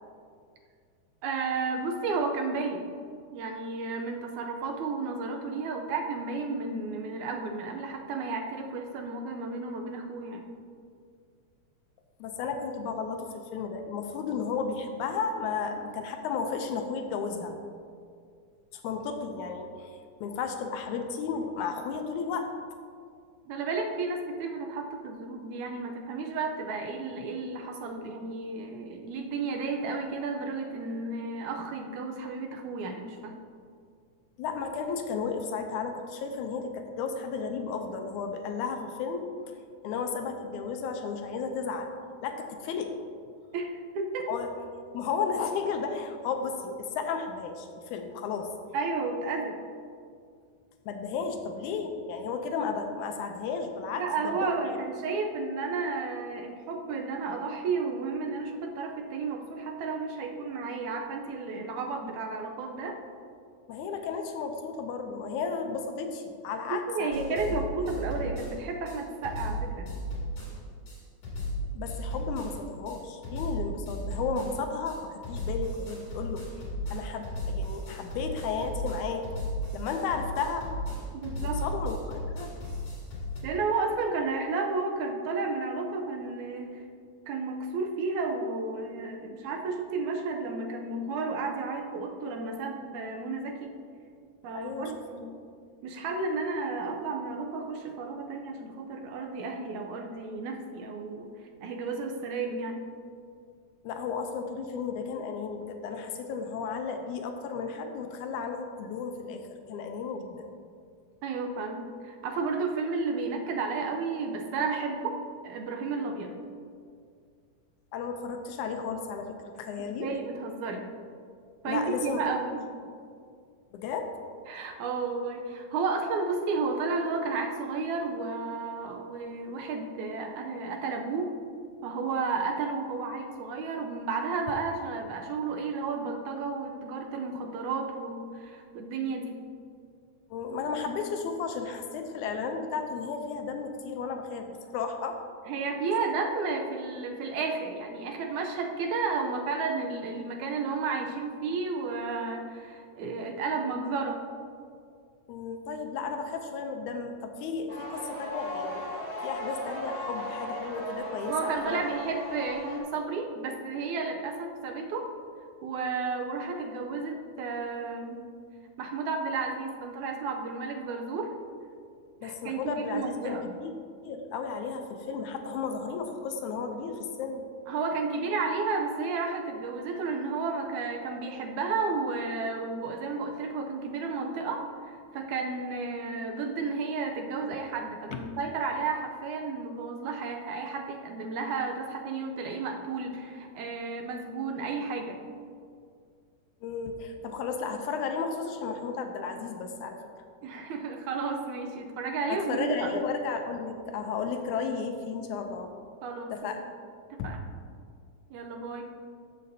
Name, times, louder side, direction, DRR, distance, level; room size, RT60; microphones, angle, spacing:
voice 1, 1.2-2.9 3.3-10.5 23.5-33.3 43.5-44.3 48.7-49.6 54.0-63.0 66.7-69.9 81.1-81.6 83.4-86.8 87.3-93.7 94.4-95.3 95.8-101.3 101.6-102.8 111.2-115.2 115.4-116.4 119.8-120.9 121.6-122.6 124.5-131.3 131.8-139.4 145.5-154.2 161.3-165.1 165.6-168.2 168.8-171.3 172.2-173.4 177.7-195.4 200.4-203.0 206.0-206.6 207.1-207.4 208.3-208.9, right 4 dB, 75° right, 3 dB, 2.0 m, -32 dB
voice 2, 12.2-17.6 18.7-22.5 34.4-39.3 39.8-41.9 42.2-43.0 44.3-44.5 44.9-48.5 50.9-54.8 63.7-67.2 67.5-67.6 71.7-76.5 76.9-79.2 79.7-80.7 81.4-82.5 94.5-95.0 103.8-110.5 117.9-120.1 121.6-122.2 123.7-124.1 140.3-145.2 155.3-158.9 159.2-161.8 172.2-173.7 174.0-177.5 196.6-200.0 202.3-205.7 206.3-206.6 207.2-207.3, left 5 dB, 80° left, 5 dB, 2.0 m, -33 dB
sound 1, 67.1-68.5 68.9-69.0 69.2-70.5 70.9-71.0 71.2-72.5 72.9-73.0 73.2-74.5 74.9-75.0 75.2-83.4, equal, 60° left, 3.3 m, -35 dB
sound 2, 157.7-162.8, equal, 30° left, 1.3 m, -37 dB
13.5 x 6.6 x 2.7 m, 2.2 s
omnidirectional pair, 3.6 m